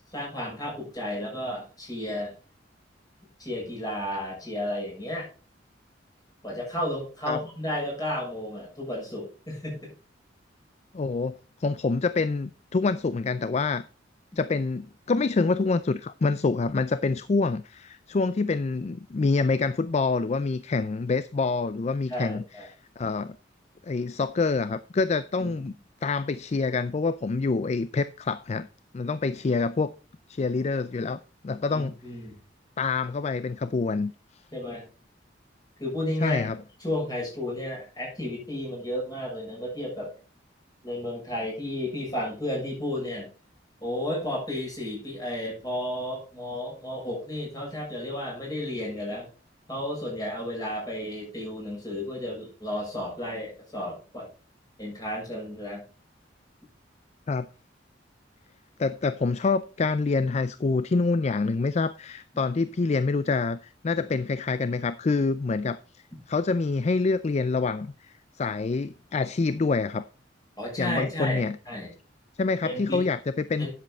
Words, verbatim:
สร้างความภาคภูมิใจแล้วก็เชียร์เชียร์กีฬาเชียร์อะไรอย่างเงี้ยกว่าจะเข้าเข้าได้ก็เก้าโมงอ่ะทุกวันศุกร์โอ้ของผมจะเป็นทุกวันศุกร์เหมือนกันแต่ว่าจะเป็นก็ไม่เชิงว่าทุกวันศุกร์วันศุกร์ครับมันจะเป็นช่วงช่วงที่เป็นมีอเมริกันฟุตบอลหรือว่ามีแข่งเบสบอลหรือว่ามีแข่งเอ่อไอ้ซ็อกเกอร์ครับก็จะต้องตามไปเชียร์กันเพราะว่าผมอยู่ไอ้เพปคลับฮะมันต้องไปเชียร์กับพวกเชียร์ลีดเดอร์อยู่แล้วแล้วก็ต้องตามเข้าไปเป็นขบวนใช่ไหมคือพูดง่ายๆช่วงไฮสคูลเนี่ยแอคทิวิตี้มันเยอะมากเลยนะเมื่อเทียบกับในเมืองไทยที่พี่ฟังเพื่อนที่พูดเนี่ยโอ้ยพอปีสี่ปีไอพอมมหกนี่เขาแทบจะเรียกว่าไม่ได้เรียนกันแล้วเขาส่วนใหญ่เอาเวลาไปติวหนังสือก็จะรอสอบไล่สอบเอนทรานซ์แล้วครับแต่แต่ผมชอบการเรียนไฮสคูลที่นู่นอย่างหนึ่งไม่ทราบตอนที่พี่เรียนไม่รู้จะน่าจะเป็นคล้ายๆกันไหมครับคือเหมือนกับเขาจะมีให้เลือกเรียนระหว่างสายอาชีพด้วยครับอย่างบางคนเนี่ยใช่ไหมครับที่เขาอยากจะไปเป็น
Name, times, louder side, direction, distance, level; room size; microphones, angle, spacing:
voice 1, 0.1-2.3 3.4-5.3 6.4-9.9 22.1-22.7 25.4-25.5 31.7-32.4 34.5-34.8 35.8-36.4 36.8-40.1 40.8-43.3 43.8-49.3 49.7-54.3 54.8-55.9 70.6-71.9 72.6-73.0 73.6-73.7, left 1 dB, 20° left, 6.9 m, -32 dB
voice 2, 10.9-13.8 14.4-23.4 23.8-25.7 26.0-28.7 28.9-29.9 30.3-31.9 32.8-34.1 36.2-36.6 57.3-57.5 58.8-70.1 70.8-71.6 72.4-73.7, left 4 dB, 35° left, 0.4 m, -26 dB
11.0 x 7.7 x 4.1 m
head